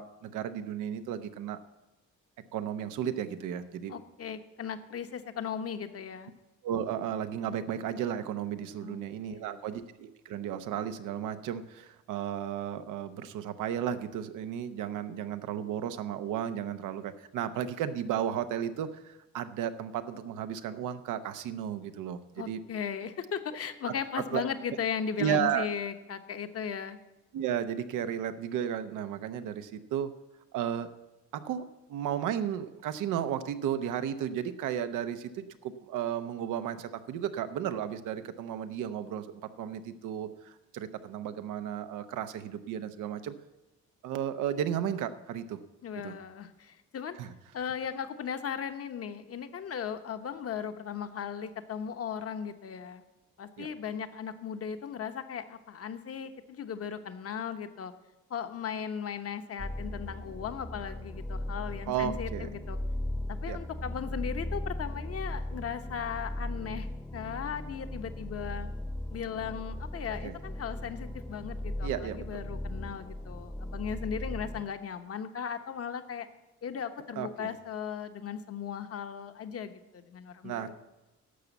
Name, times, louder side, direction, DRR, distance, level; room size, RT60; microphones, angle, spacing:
voice 1, 0.0-1.6 2.5-3.9 6.6-22.6 24.3-24.4 25.2-25.7 27.3-30.1 30.5-30.9 31.3-43.3 44.0-45.6 45.9-46.1 47.2-47.3 53.6-53.7 61.9-62.5 63.5-63.6 70.1-70.4 71.8-72.4 77.2-77.5 80.4-80.7, right 9 dB, 90° right, 10 dB, 0.8 m, -34 dB
voice 2, 3.9-6.3 8.8-9.7 22.4-27.0 45.8-47.2 47.5-53.0 53.4-57.9 58.3-62.8 63.3-68.7 69.1-76.3 76.6-80.7, left 7 dB, 50° left, 8 dB, 1.1 m, -37 dB
sound 1, 59.6-74.6, left 1 dB, 5° left, 0.9 m, -37 dB
11.5 x 6.9 x 8.2 m, 1.0 s
cardioid pair, 90°, 30 cm